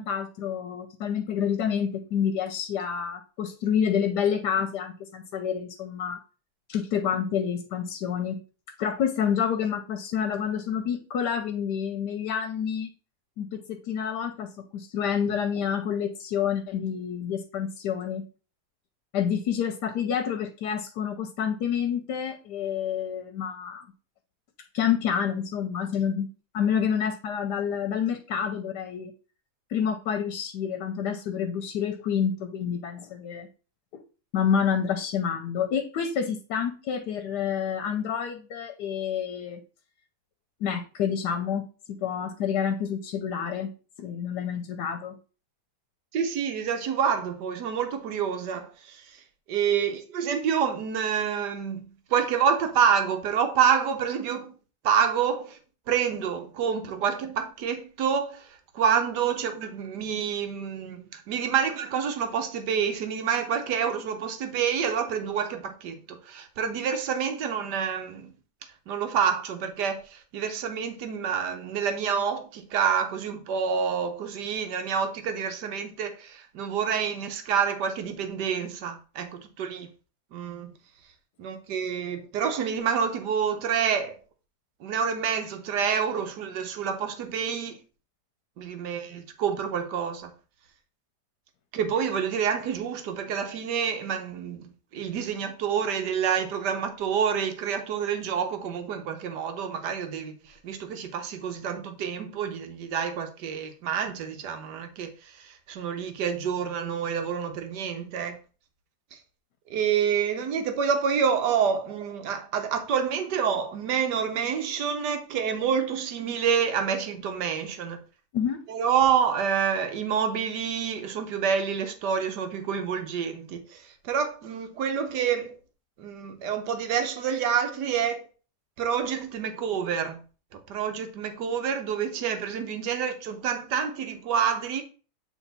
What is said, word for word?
tutt'altro totalmente gratuitamente, quindi riesci a costruire delle belle case anche senza avere, insomma, tutte quante le espansioni. Però questo è un gioco che mi appassiona da quando sono piccola, quindi negli anni, un pezzettino alla volta, sto costruendo la mia collezione di, di espansioni. È difficile starli dietro perché escono costantemente, e, ma pian piano, insomma, se non, a meno che non esca dal, dal mercato, dovrei prima o poi riuscire. Tanto adesso dovrebbe uscire il quinto, quindi penso che man mano andrà scemando. E questo esiste anche per Android e Mac, diciamo, si può scaricare anche sul cellulare, se non l'hai mai giocato. Sì, sì, ci guardo poi, sono molto curiosa. E, per esempio, mh, qualche volta pago, però pago, per esempio, pago, prendo, compro qualche pacchetto quando c'è- mi, mi rimane qualcosa sulla PostePay, se mi rimane qualche euro sulla PostePay, allora prendo qualche pacchetto. Però diversamente non, ehm, non lo faccio perché diversamente ma, nella mia ottica, così un po' così, nella mia ottica diversamente non vorrei innescare qualche dipendenza. Ecco, tutto lì. Mm, non che... Però se mi rimangono tipo tre, un euro e mezzo, tre euro sul- sulla PostePay, mi, me- compro qualcosa. Che poi voglio dire è anche giusto, perché alla fine ma, il disegnatore, della- il programmatore, il creatore del gioco, comunque in qualche modo, magari lo devi, visto che ci passi così tanto tempo, gli, gli dai qualche mancia, diciamo, non è che sono lì che aggiornano e lavorano per niente. eh. E no, niente, poi dopo io ho, mh, a- a- attualmente ho Manor Mansion che è molto simile a Mashington Mansion. Mhm. Però eh, i mobili sono più belli, le storie sono più coinvolgenti. Però mh, quello che mh, è un po' diverso dagli altri è Project Makeover. P- Project Makeover dove c'è, per esempio, in genere ci sono tan- tanti riquadri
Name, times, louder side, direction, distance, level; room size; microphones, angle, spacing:
voice 1, 0.0-6.2 6.7-8.4 8.8-12.9 13.4-18.2 19.1-23.9 24.7-26.3 26.5-29.1 29.7-33.5 33.9-34.0 34.3-39.6 40.6-43.7 44.0-45.2 118.3-118.6, left 8 dB, 85° left, 1.3 m, -28 dB
voice 2, 46.1-49.1 49.5-54.5 54.8-55.6 55.9-68.3 68.9-79.9 80.3-80.7 81.4-84.2 84.8-87.8 88.6-90.3 91.7-108.4 109.1-109.2 109.7-118.0 118.7-125.5 126.0-128.3 128.8-130.2 130.5-134.8, right 7 dB, 85° right, 1.5 m, -28 dB
8.4 x 3.2 x 4.0 m
omnidirectional pair, 1.7 m